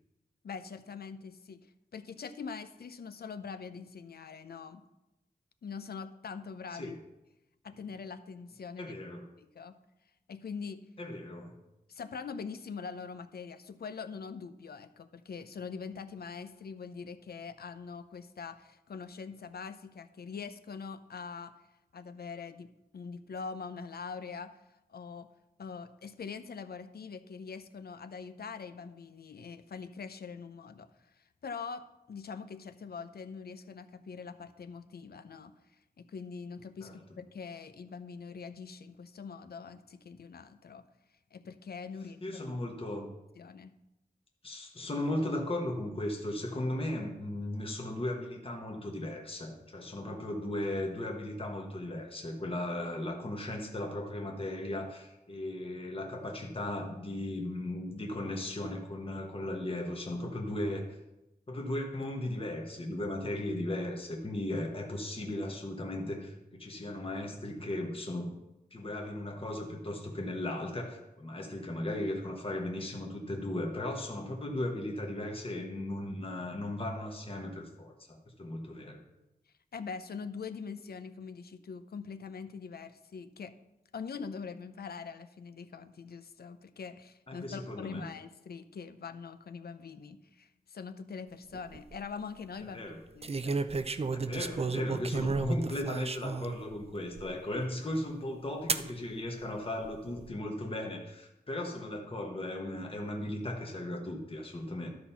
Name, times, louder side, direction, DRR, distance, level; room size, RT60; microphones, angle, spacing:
voice 1, 0.4-1.6 1.9-4.8 5.6-7.0 7.6-9.0 9.4-9.8 10.3-10.8 11.9-21.5 21.9-24.5 24.9-25.3 25.6-30.9 31.2-35.5 36.0-40.8 41.3-42.6 43.4-43.7 79.7-83.5 83.9-92.8 93.2-93.6, left 5 dB, 80° left, 10 dB, 0.6 m, -43 dB
voice 2, 8.8-9.3 11.0-11.5 36.8-37.0 42.2-43.1 44.4-61.0 61.5-68.3 68.7-79.0 87.3-88.1 92.7-93.0 94.1-104.9, left 1 dB, 35° left, 1 dB, 1.2 m, -36 dB
sound 1, 91.5-92.0 93.2-96.6 97.2-97.3 98.7-98.9 99.8-100.3, right 4 dB, 40° right, 0.5 m, -33 dB
12.5 x 4.3 x 5.6 m, 0.94 s
wide cardioid pair, 80°, 16 cm